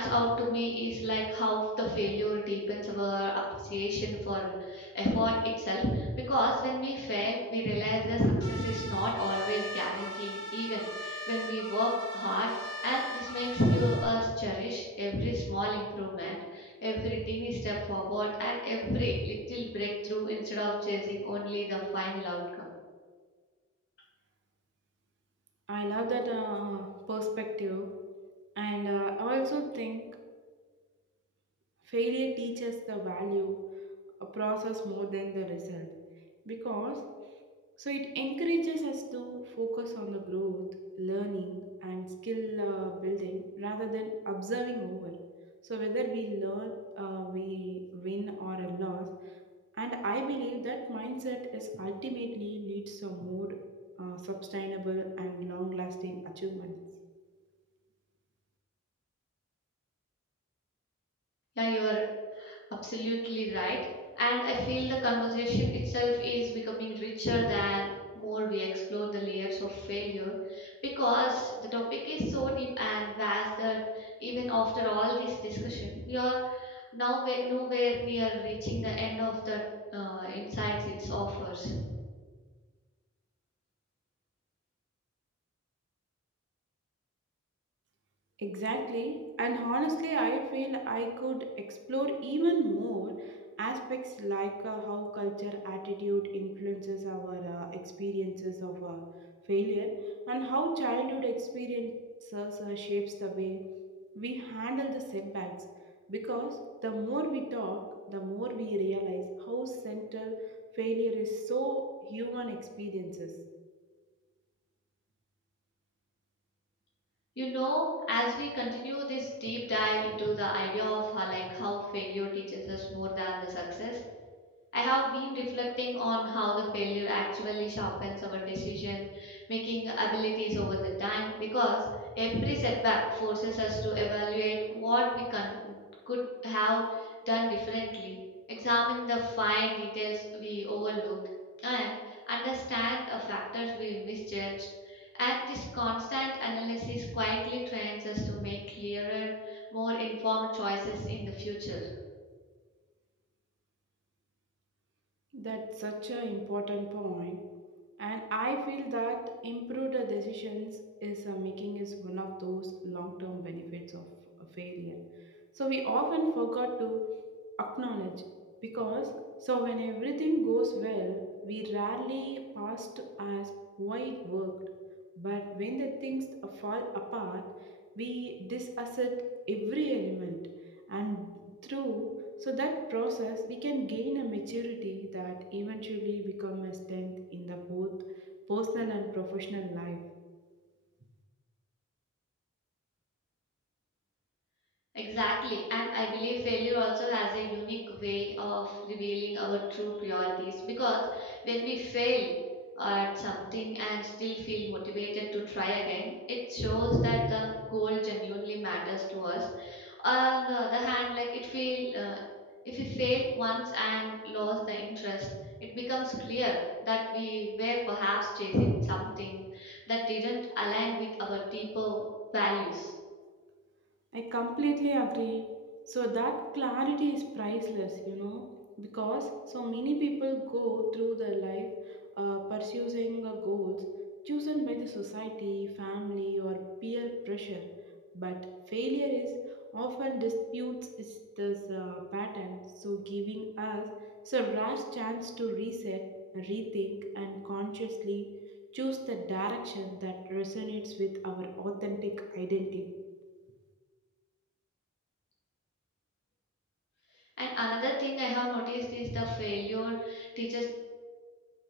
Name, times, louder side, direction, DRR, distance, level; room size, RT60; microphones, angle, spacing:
voice 1, 0.0-12.5 12.8-22.7 61.6-62.0 62.4-63.8 64.2-67.9 68.1-79.6 79.9-81.7 117.4-124.0 124.7-131.9 132.2-135.7 136.1-138.2 138.5-141.2 141.6-151.9 194.9-202.3 202.8-212.2 212.6-215.3 215.6-222.0 222.3-222.9 257.4-260.7, equal, 55° left, -3 dB, 2.1 m, -32 dB
sound 1, 8.4-14.0, left 1 dB, 20° left, 1.3 m, -39 dB
voice 2, 25.7-27.9 28.6-30.1 31.9-33.6 34.2-35.9 36.5-37.0 37.8-40.6 41.0-45.2 45.7-49.1 49.8-53.6 54.0-56.8 88.4-99.0 99.5-99.9 100.3-101.9 102.3-103.6 104.1-105.6 106.1-110.4 110.7-113.3 155.3-157.4 158.0-164.1 164.4-165.0 165.5-167.0 167.6-168.1 168.6-173.5 173.8-174.5 175.2-177.4 178.0-179.2 179.5-180.4 180.9-181.3 181.6-182.1 182.4-187.9 188.5-190.0 224.1-225.5 225.9-228.5 228.8-233.8 234.3-237.6 238.1-238.4 238.7-239.3 239.7-243.9 244.3-246.0 246.3-248.3 248.7-252.9, right 1 dB, 60° right, 4 dB, 0.9 m, -34 dB
9.0 x 4.4 x 4.8 m, 1.5 s
head